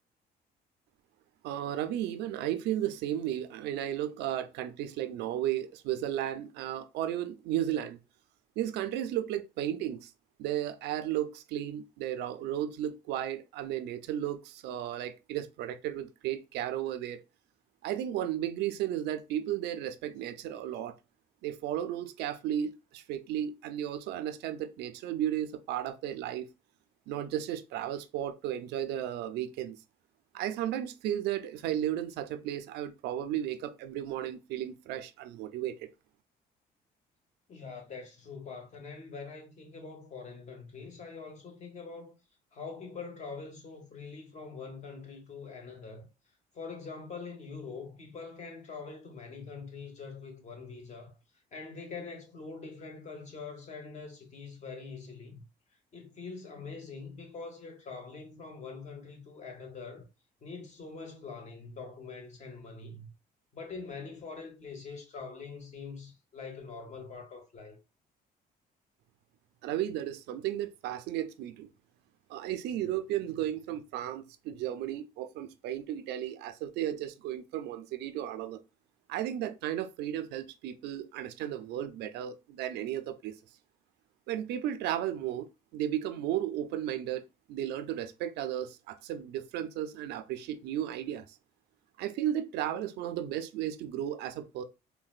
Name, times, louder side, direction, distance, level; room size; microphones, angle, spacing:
voice 1, 1.4-8.0 8.6-10.1 10.4-17.2 17.8-20.9 21.4-26.5 27.1-29.8 30.3-35.9 69.6-71.7 72.3-78.6 79.1-83.4 84.3-85.5 85.7-87.2 87.5-91.4 92.0-94.6, right 11 dB, 80° right, 0.4 m, -34 dB
voice 2, 37.5-42.2 42.5-46.1 46.5-51.2 51.5-55.4 55.9-60.0 60.4-63.1 63.5-67.8, left 4 dB, 45° left, 1.0 m, -44 dB
3.8 x 2.1 x 2.3 m
cardioid pair, 110°, 17 cm